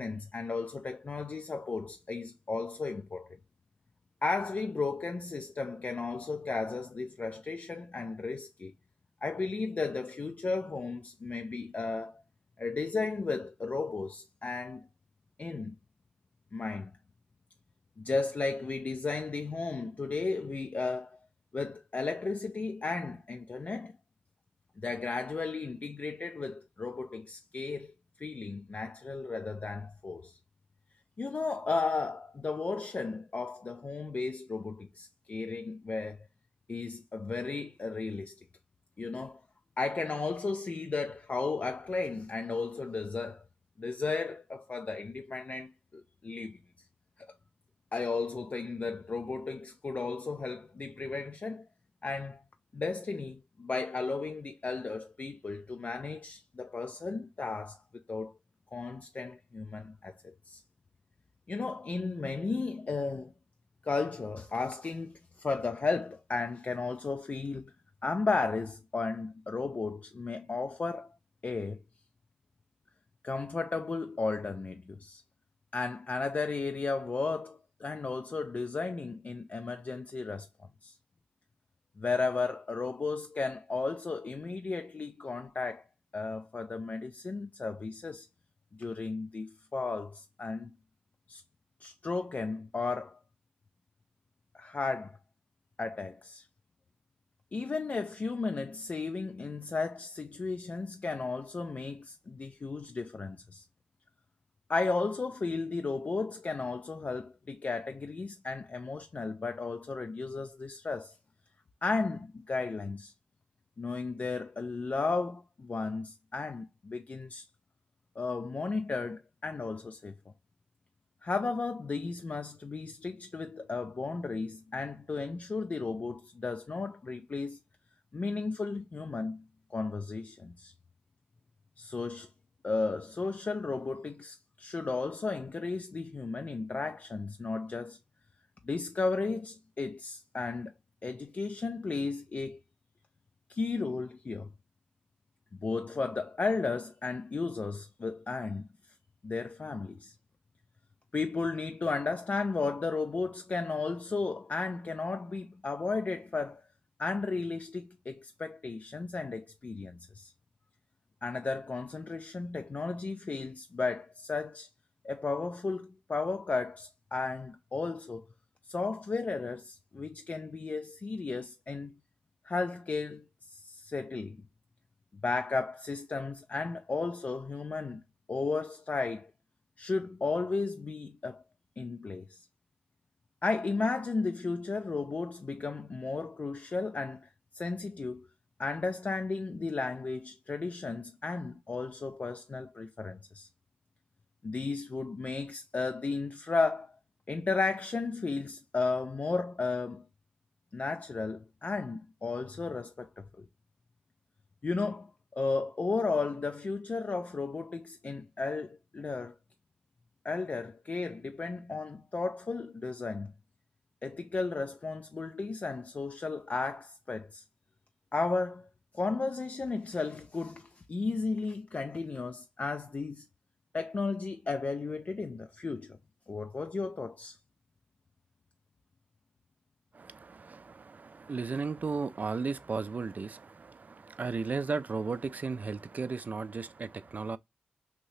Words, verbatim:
and also technology supports is also important. As we broken system can also cause us the frustration and risky, I believe that the future homes may be uh, designed with robots and in mind. Just like we design the home today, we uh, with electricity and internet, they are gradually integrated with robotics care feeling natural rather than force. You know, uh, the version of the home-based robotics caring where is a very realistic. You know, I can also see that how a client and also desire desire for the independent living. I also think that robotics could also help the prevention and destiny by allowing the elders people to manage the person task without constant human assets. You know, in many uh, culture, asking for the help and can also feel embarrassed, and robots may offer a comfortable alternatives. And another area worth and also designing in emergency response, wherever robots can also immediately contact uh, for the medicine services during the falls and s- stroken or heart attacks. Even a few minutes saving in such situations can also make the huge differences. I also feel the robots can also help the categories and emotional but also reduces the stress and guidelines. Knowing their loved ones and begins uh, monitored and also safer. However, these must be stitched with uh, boundaries and to ensure the robots does not replace meaningful human conversations. Soc- uh, social robotics should also encourage the human interactions, not just discourage its, and education plays a key role here, both for the elders and users with- and their families. People need to understand what the robots can also and cannot be avoided for unrealistic expectations and experiences. Another concentration technology fails, but such a powerful power cuts and also software errors, which can be a serious in healthcare settling. Backup systems and also human oversight should always be up in place. I imagine the future robots become more crucial and sensitive, understanding the language, traditions, and also personal preferences. These would make uh, the infra interaction feels uh, more um natural and also respectful. You know, uh, overall, the future of robotics in elder elder care depend on thoughtful design, ethical responsibilities, and social aspects. Our conversation itself could easily continue as these technology evaluated in the future. What was your thoughts? Listening to all these possibilities, I realize that robotics in healthcare is not just a technology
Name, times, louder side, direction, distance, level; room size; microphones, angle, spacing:
voice 1, 0.0-3.4 4.2-8.7 9.2-12.2 12.6-14.9 15.4-15.8 16.5-16.9 18.0-21.2 21.5-23.9 24.8-30.4 31.2-36.3 36.7-38.4 39.0-39.4 39.8-43.4 43.8-46.9 47.2-47.4 47.9-51.7 52.0-52.4 52.7-58.3 58.7-60.6 61.5-63.3 63.8-67.7 68.0-71.2 71.4-71.8 73.2-75.2 75.7-80.5 80.8-81.0 82.0-85.8 86.1-88.3 88.7-90.7 91.3-91.4 91.8-93.2 94.5-95.2 95.8-96.5 97.5-103.7 104.7-111.2 111.8-113.1 113.8-117.5 118.2-120.2 121.2-127.6 128.1-129.4 129.7-130.7 131.8-132.3 132.6-138.0 138.6-140.7 141.0-142.6 143.5-144.5 145.6-148.7 149.2-150.2 151.1-156.6 157.0-160.3 161.2-164.7 165.0-168.3 168.6-172.0 172.4-174.4 175.2-178.0 178.3-179.3 179.8-181.4 181.8-182.5 183.4-187.3 187.5-188.3 188.6-193.5 194.4-197.0 197.3-200.1 200.7-203.5 204.6-209.4 210.2-213.3 214.0-217.4 218.1-218.7 218.9-223.3 223.7-226.0 226.3-227.4, left 4 dB, 45° left, 0.4 m, -34 dB
voice 2, 229.9-237.4, right 4 dB, 50° right, 0.4 m, -35 dB
2.9 x 2.6 x 3.1 m
supercardioid pair, 40°, 4 cm